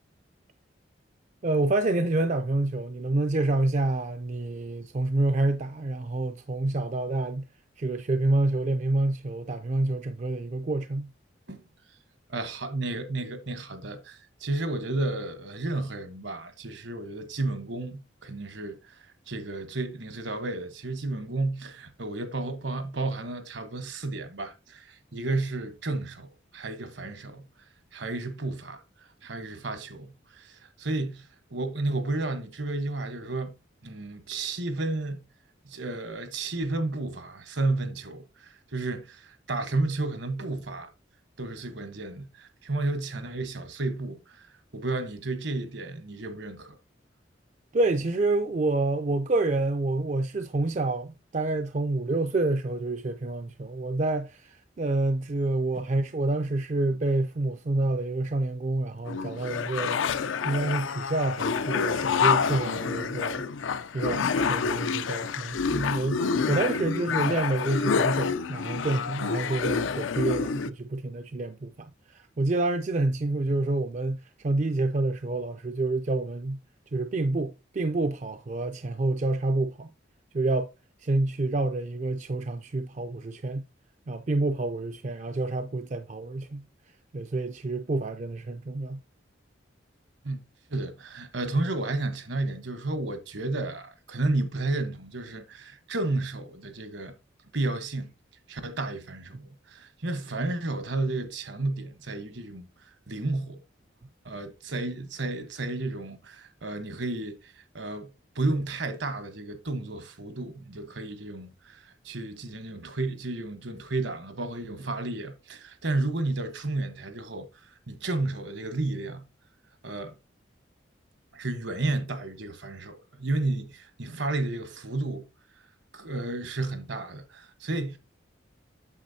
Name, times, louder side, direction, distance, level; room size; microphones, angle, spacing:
voice 1, 1.4-7.5 7.8-11.1 47.7-60.0 60.4-63.5 63.9-66.2 66.5-76.6 76.9-79.9 80.3-80.7 81.0-83.7 84.1-86.6 87.1-89.0, right 2 dB, 40° right, 0.4 m, -28 dB
voice 2, 12.3-18.9 19.3-27.5 27.9-33.5 33.8-35.2 35.6-40.9 41.4-44.5 44.7-46.8 55.7-55.8 90.2-90.4 90.7-97.1 97.5-98.1 98.5-103.6 104.2-108.1 108.3-119.2 119.8-120.1 121.3-125.2 125.9-128.0, right 2 dB, 70° right, 1.1 m, -32 dB
sound 1, 59.1-70.7, left 5 dB, 85° left, 0.5 m, -28 dB
8.4 x 6.8 x 2.7 m
head